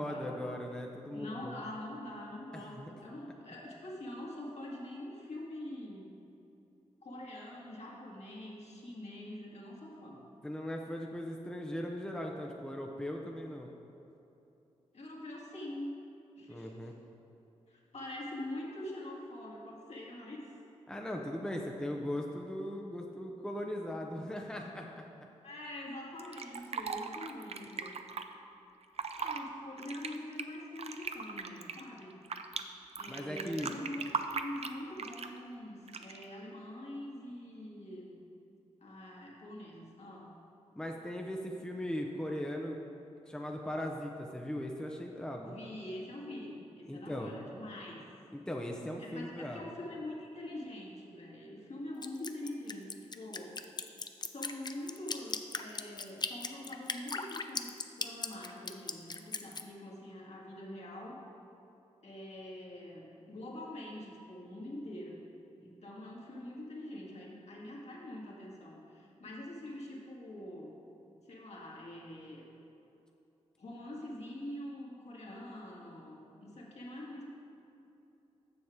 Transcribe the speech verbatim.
Moda agora, né? Todo Não mundo. dá, não dá, não dá. Eu não, é, tipo assim, eu não sou fã de nenhum filme coreano, japonês, chinês. Eu não sou fã. Você não é fã de coisa estrangeira no geral, então, tipo, europeu também não. Europeu, sim. Uhum. Parece muito xenofóbico, eu sei, mas. Ah, não, tudo bem, você tem o gosto do gosto colonizado. É, exatamente, exatamente. Ah, tipo, geralmente eu vejo mais filmes de comédia, sabe? Mas é É, tem que. uns filmes muito bons, é, alemães e ah, poloneses. Ah, Mas teve esse filme coreano chamado Parasita, você viu? Esse eu achei brabo. vi, esse eu vi. Esse é da hora Então, demais. então, esse é um É, filme mas é porque o brabo. filme é muito inteligente, velho. O filme é muito inteligente. Tipo, são muitos. É, são colocadas muitas questões problemáticas, assim, né? Que se aplicam, assim, à à vida real. É, globalmente, tipo, o mundo inteiro. Então é um filme muito inteligente, aí, aí me atrai muito a atenção. Mas esses filmes, tipo, sei lá, é, romancezinho coreano, não sei o que, não é muito.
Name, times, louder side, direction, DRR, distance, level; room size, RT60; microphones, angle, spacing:
voice 1, 0.0-1.6 2.5-2.9 10.4-13.7 16.5-16.9 20.9-25.0 33.1-33.7 40.8-42.8 43.3-45.6 46.9-47.3 48.3-49.6, left 1 dB, 5° left, 0 dB, 0.8 m, -39 dB
voice 2, 1.1-6.1 7.0-10.2 14.9-15.9 16.4-16.9 17.7-20.4 25.4-28.0 29.2-32.2 33.0-38.2 38.8-40.3 45.4-48.0 49.0-53.5 54.3-61.2 62.0-65.2 65.6-70.7 71.3-72.5 73.6-77.3, left 1 dB, 55° left, -4 dB, 1.9 m, -44 dB
Fill (with liquid), 26.2-28.2 28.8-29.4 29.8-32.6 33.0-35.4 35.9-36.3, right 5 dB, 50° right, 0.5 m, -38 dB
Drip, 52.0-59.6, left 4 dB, 35° left, 0.5 m, -38 dB
7.2 x 6.4 x 4.9 m, 2.9 s
supercardioid pair, 45°, 13 cm